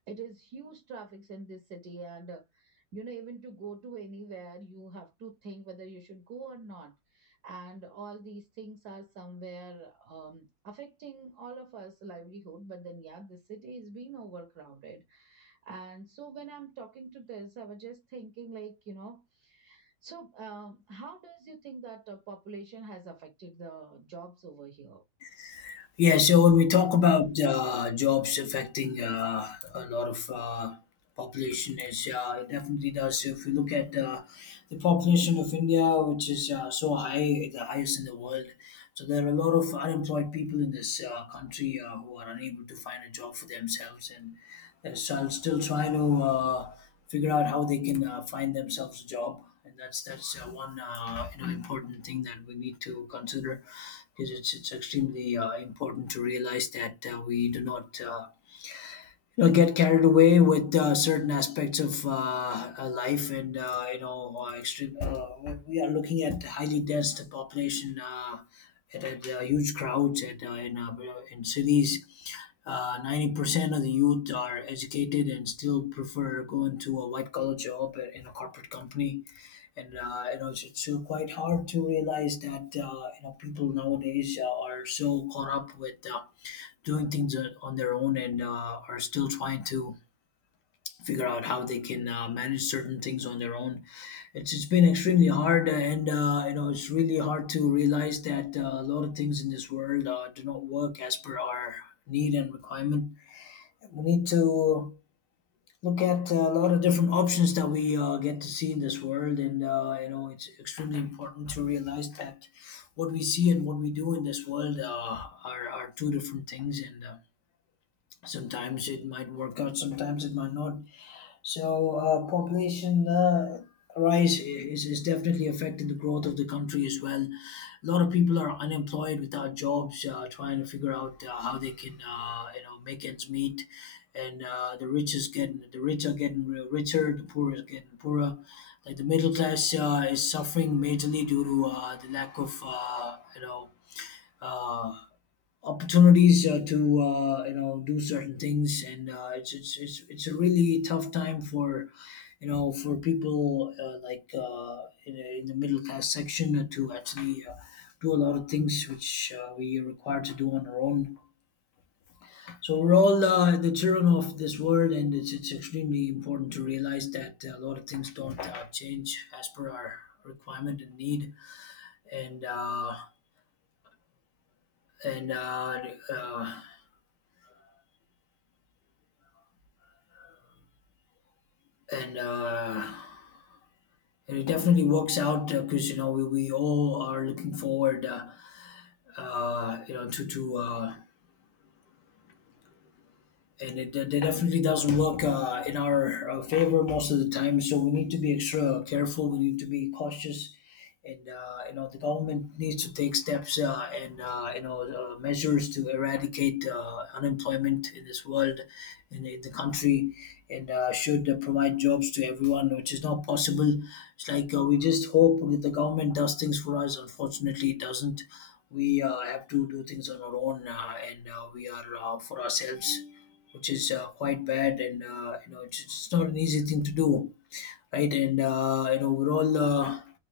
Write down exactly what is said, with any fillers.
It is huge traffics in this city, and uh, you know, even to go to anywhere you have to think whether you should go or not. And all these things are somewhere um, affecting all of us livelihood. But then yeah, the city is being overcrowded. And so when I'm talking to this, I was just thinking, like, you know, so um, how does you think that uh, population has affected the jobs over here? Yeah, so when we talk about uh, jobs affecting uh, a lot of uh, population, is uh, it definitely does. So if you look at uh, the population of India, which is uh, so high, the highest in the world, so there are a lot of unemployed people in this uh, country uh, who are unable to find a job for themselves, and they're still still trying to uh, figure out how they can uh, find themselves a job. And that's that's uh, one uh, you know important thing that we need to consider, because it's it's extremely uh, important to realize that uh, we do not uh, you know get carried away with uh, certain aspects of uh, uh, life, and uh, you know uh, extreme uh, when we are looking at highly dense population, uh, at, at uh, huge crowds at uh, in uh, in cities. Uh, ninety percent of the youth are educated and still prefer going to a white collar job in a corporate company. And uh, you know it's, it's uh, quite hard to realize that uh, you know people nowadays uh, are so caught up with uh, doing things uh, on their own, and uh, are still trying to figure out how they can uh, manage certain things on their own. It's it's been extremely hard, uh, and uh, you know it's really hard to realize that uh, a lot of things in this world uh, do not work as per our need and requirement. We need to look at a lot of different options that we uh, get to see in this world, and uh, you know it's extremely important to realize that what we see and what we do in this world uh, are, are two different things, and uh, sometimes it might work out, sometimes it might not. So uh, population uh, rise is, is definitely affecting the growth of the country as well. A lot of people are unemployed without jobs, uh, trying to figure out uh, how they can uh, you know make ends meet. And uh, the rich is getting the rich are getting real richer, the poor is getting poorer. Like the middle class uh, is suffering majorly due to uh, the lack of uh, you know uh, opportunities uh, to uh, you know do certain things, and uh, it's, it's it's it's a really tough time for you know for people uh, like uh, in, in the middle class section to actually uh, do a lot of things which uh, we are required to do on our own. So we're all uh, the children of this world, and it's it's extremely important to realize that a lot of things don't uh, change as per our requirement and need. And uh, and uh, uh, and uh, and it definitely works out, because you know we, we all are looking forward uh, uh, you know to to uh, and it, it definitely doesn't work uh, in our uh, favor most of the time. So we need to be extra careful. We need to be cautious, and uh, you know the government needs to take steps uh, and uh, you know uh, measures to eradicate uh, unemployment in this world, in, in the country, and uh, should uh, provide jobs to everyone, which is not possible. It's like uh, we just hope that the government does things for us. Unfortunately, it doesn't. We uh, have to do things on our own, uh, and uh, we are uh, for ourselves, which is uh, quite bad. And uh, you know it's, it's not an easy thing to do, right? And uh, you know we're all uh,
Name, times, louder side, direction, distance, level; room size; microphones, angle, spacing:
voice 1, 0.0-25.0 26.8-26.9, right 4 dB, 65° right, 1.2 m, -45 dB
voice 2, 25.2-30.8 31.2-49.4 49.8-90.0 91.0-104.9 105.8-117.2 118.2-145.1 145.6-161.2 162.2-173.1 175.0-176.8 180.2-180.3 181.9-183.3 184.3-191.1 193.6-223.2 223.6-230.1, left 8 dB, 70° left, 1.3 m, -29 dB
4.0 x 2.5 x 3.2 m
omnidirectional pair, 2.0 m